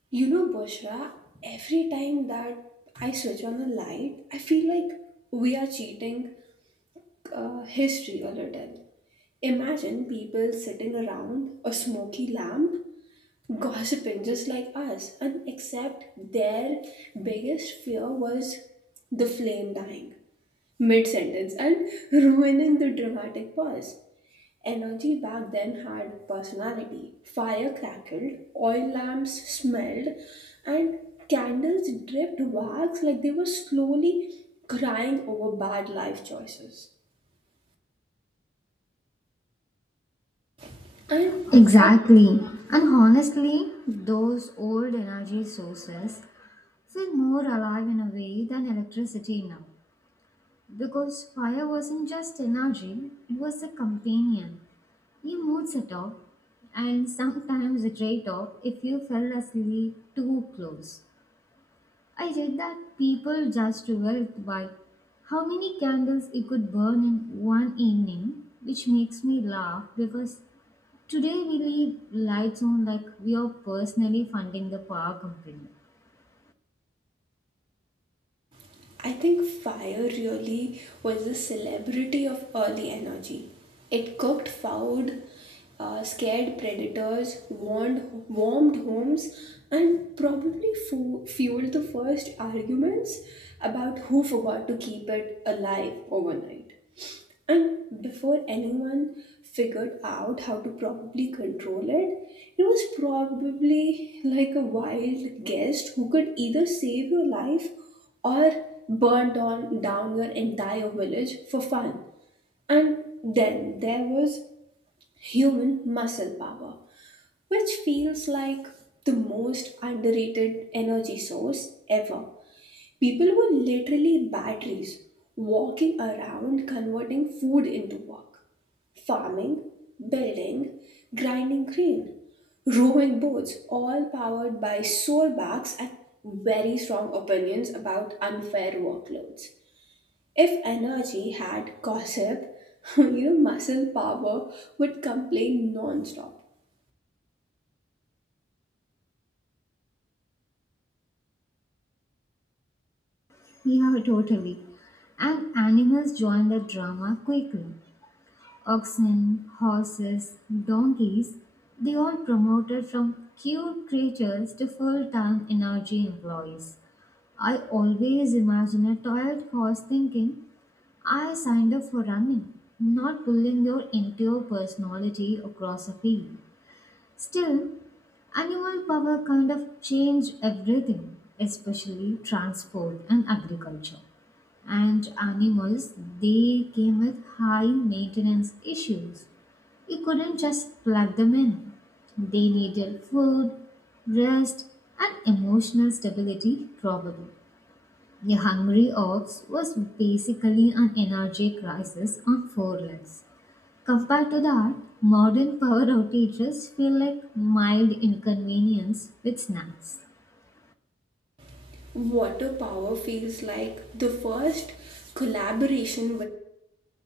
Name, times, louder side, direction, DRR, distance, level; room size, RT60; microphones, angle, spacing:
voice 1, 0.1-1.1 1.4-2.6 2.9-4.9 5.3-6.3 7.2-8.8 9.4-12.8 13.5-18.6 19.1-20.1 20.8-23.9 24.6-27.1 27.4-31.0 31.3-34.2 34.7-36.8 40.6-40.7 41.1-41.9 79.0-83.5 83.9-96.6 97.0-97.2 97.5-99.1 99.5-102.1 102.6-107.7 108.2-108.6 108.9-112.0 112.7-114.4 115.2-116.7 117.5-118.7 119.1-122.2 123.0-125.0 125.4-128.2 129.1-129.6 130.0-130.7 131.1-132.1 132.7-135.9 136.2-139.5 140.4-142.5 142.8-146.3 211.9-216.2, right 1 dB, 30° right, 0 dB, 2.3 m, -27 dB
voice 2, 41.2-46.2 46.9-49.6 50.7-54.6 55.2-56.1 56.7-61.0 62.2-64.7 65.3-68.4 68.6-70.3 71.1-75.7 153.6-154.6 155.2-157.7 158.7-160.2 160.5-161.3 161.8-163.1 163.4-166.6 167.4-170.3 171.0-172.5 172.8-176.3 177.3-177.7 178.3-181.1 181.4-183.8 184.7-189.1 189.9-191.7 192.2-193.5 194.1-194.5 195.0-197.3 198.2-203.0 203.9-204.7 205.0-209.0 209.2-209.7, equal, 15° left, 4 dB, 1.3 m, -25 dB
18.0 x 8.4 x 7.2 m, 0.80 s
head